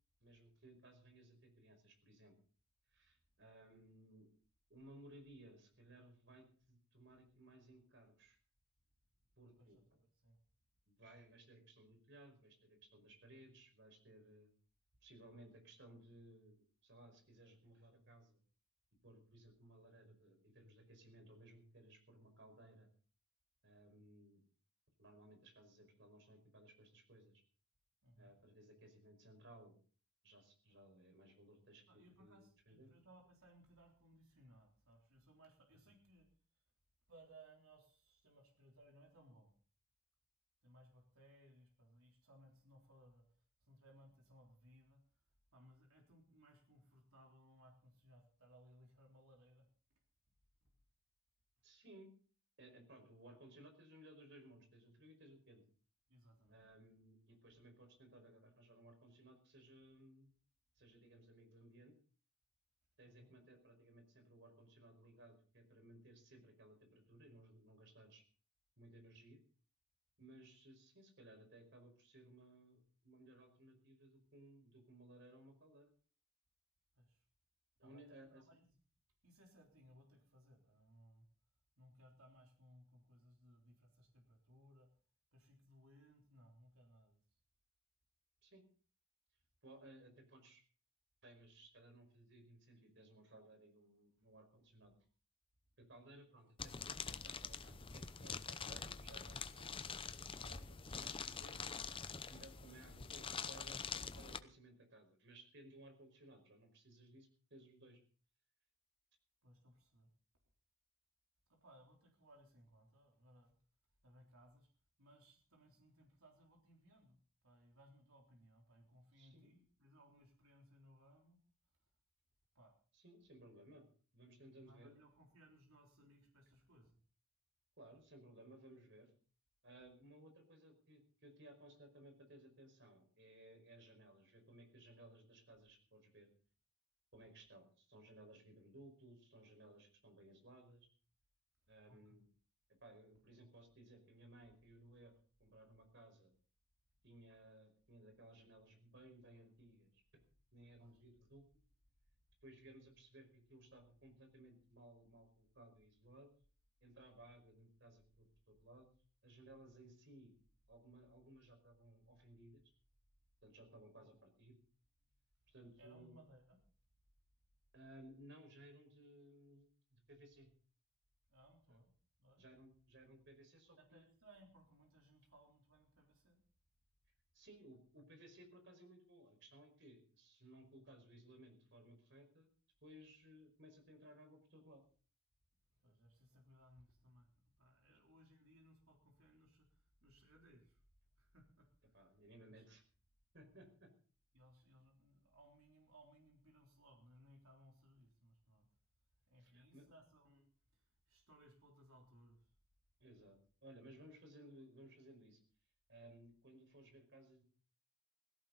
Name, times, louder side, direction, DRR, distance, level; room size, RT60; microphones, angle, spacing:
voice 1, 0.2-2.3 2.9-4.3 4.7-8.4 9.4-10.0 10.9-14.5 15.0-18.4 19.0-22.9 23.6-24.4 25.0-27.4 28.2-29.7 30.2-32.9 35.9-36.0 51.6-52.1 52.6-55.6 56.5-60.3 60.7-62.0 63.0-68.2 68.8-69.4 70.2-75.9 77.8-78.5 88.4-88.6 89.6-90.6 91.2-94.9 95.8-96.7 97.1-99.7 100.4-101.8 102.3-103.8 104.2-108.0 119.2-119.5 122.9-123.8 124.1-124.9 127.8-129.1 129.6-136.3 137.1-140.9 141.7-142.3 142.8-145.1 145.4-146.3 147.0-150.2 150.5-151.4 152.4-156.3 156.8-158.9 159.2-160.3 160.7-162.6 163.4-164.6 165.5-166.2 167.7-170.5 171.7-171.8 172.4-174.0 177.3-182.5 182.8-184.8 187.9-188.0 191.9-192.8 193.3-193.9 199.4-199.9 203.0-205.4 205.9-207.4, right 1 dB, 55° right, 6 dB, 5.2 m, -61 dB
voice 2, 9.6-10.4 28.0-28.3 31.9-36.3 37.1-39.5 40.6-43.2 43.6-45.0 45.5-50.0 50.6-50.7 56.1-56.7 63.0-63.3 77.0-77.2 77.8-78.7 79.2-81.3 81.8-84.9 85.3-87.2 109.4-110.1 111.5-113.5 114.0-114.7 115.0-117.2 117.4-121.4 122.5-122.7 124.6-127.0 141.9-142.2 150.8-151.0 164.0-164.1 165.8-166.7 171.3-171.9 172.2-172.4 173.8-176.4 185.7-190.8 191.2-192.0 192.6-192.7 194.3-198.7 199.3-202.5, right 1 dB, 85° right, 0 dB, 3.7 m, -65 dB
sound 1, 96.6-104.4, left 5 dB, 25° left, 0.7 m, -46 dB
17.5 x 16.0 x 4.1 m, 0.40 s
head